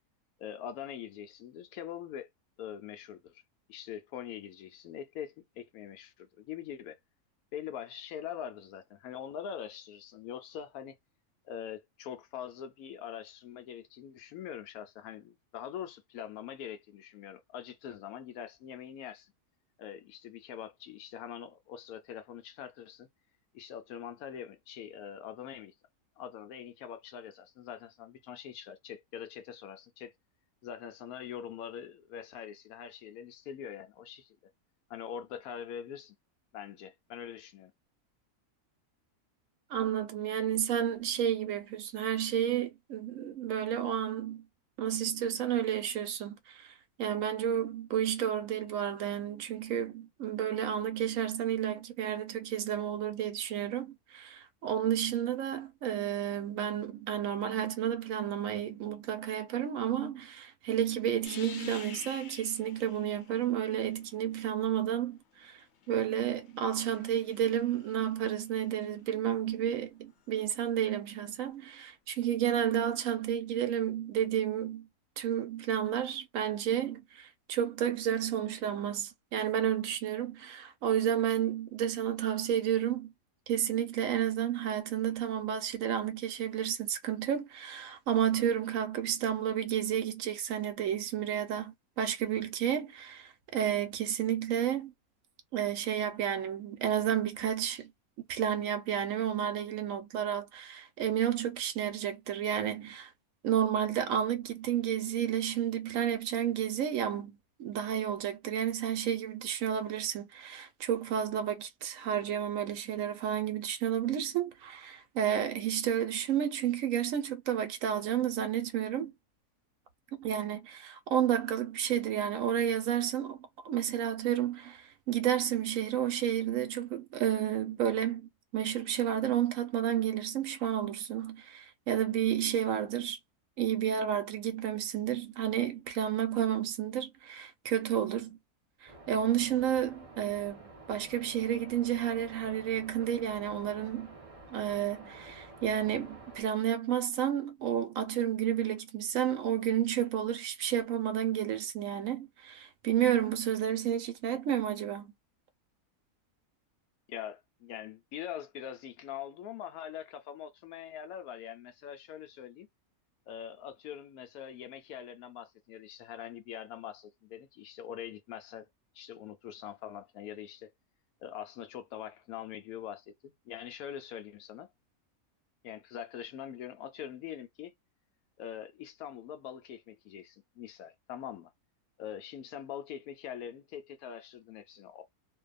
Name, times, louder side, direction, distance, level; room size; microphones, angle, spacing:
voice 1, 0.4-2.3 2.6-3.4 3.7-7.0 7.5-11.0 11.4-19.3 19.8-23.1 23.5-25.7 26.2-30.1 30.6-34.4 34.9-36.2 36.5-37.7 157.1-162.7 163.3-168.7 168.9-170.7 171.2-174.7 175.6-177.7 178.4-181.5 182.0-185.0, left 9 dB, 80° left, 1.1 m, -43 dB
voice 2, 39.7-44.5 44.8-65.6 65.9-74.9 75.2-83.1 83.5-94.9 95.5-97.9 98.3-103.1 103.4-119.1 120.2-133.2 133.6-138.4 138.8-144.2 144.5-155.1, right 10 dB, 65° right, 1.0 m, -31 dB
sound 1, 61.2-64.3 65.4-68.9 71.2-71.4, left 8 dB, 60° left, 0.8 m, -49 dB
sound 2, 138.9-146.4, right 2 dB, 30° right, 0.8 m, -51 dB
2.6 x 2.2 x 2.3 m
omnidirectional pair, 1.6 m